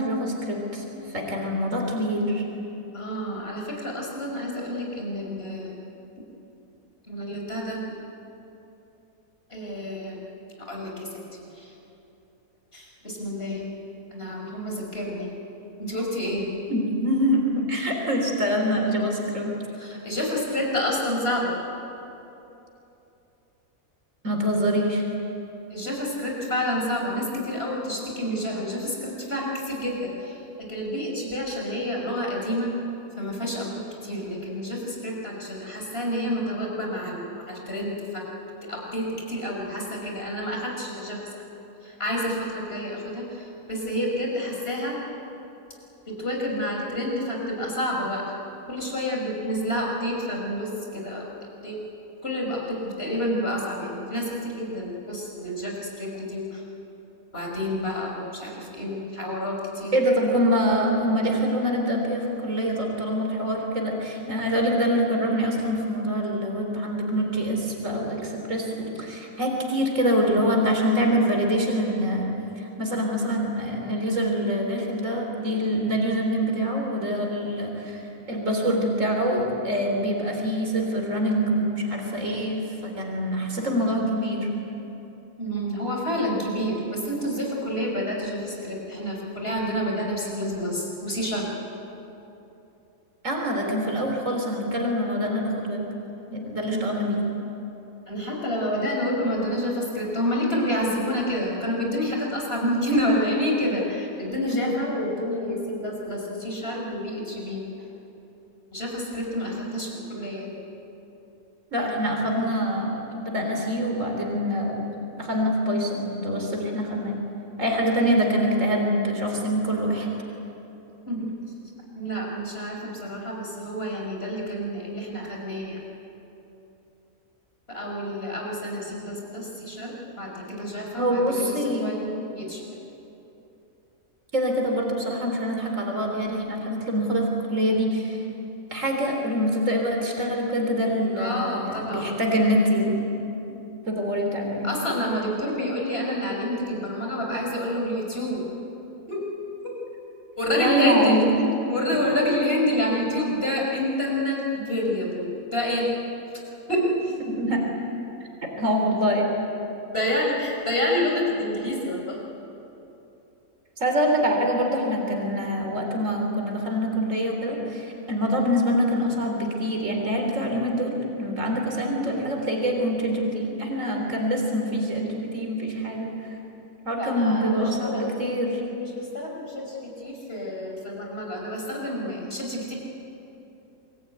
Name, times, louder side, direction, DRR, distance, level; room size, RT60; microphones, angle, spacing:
voice 1, 0.0-2.4 16.7-19.5 24.2-25.0 59.9-72.3 72.6-78.0 78.3-84.5 93.2-95.8 96.3-97.2 104.5-104.6 111.7-114.8 115.2-117.2 117.6-120.1 131.0-131.9 134.3-138.2 138.7-143.0 143.9-144.7 150.6-151.5 157.4-157.6 158.4-159.3 163.8-176.1 176.8-178.6, equal, 65° right, 1 dB, 4.2 m, -25 dB
voice 2, 2.9-5.8 7.1-7.8 9.5-10.2 10.6-11.2 11.5-11.7 12.7-13.7 14.1-15.3 15.8-16.5 19.8-21.6 25.7-32.7 33.2-38.2 38.7-41.5 41.8-45.0 46.1-48.3 48.7-51.3 51.6-51.8 52.2-56.6 57.3-59.9 85.4-91.5 96.5-96.9 98.1-107.6 108.7-110.5 121.1-121.3 121.9-125.8 127.7-132.6 141.1-142.2 144.6-148.4 149.1-149.2 149.6-149.7 150.4-151.2 151.7-155.9 156.3-156.4 156.7-157.2 159.9-162.2 177.0-178.1 178.8-182.8, left 1 dB, 45° left, -1 dB, 6.0 m, -28 dB
26.5 x 22.5 x 9.6 m, 3.0 s
omnidirectional pair, 1.5 m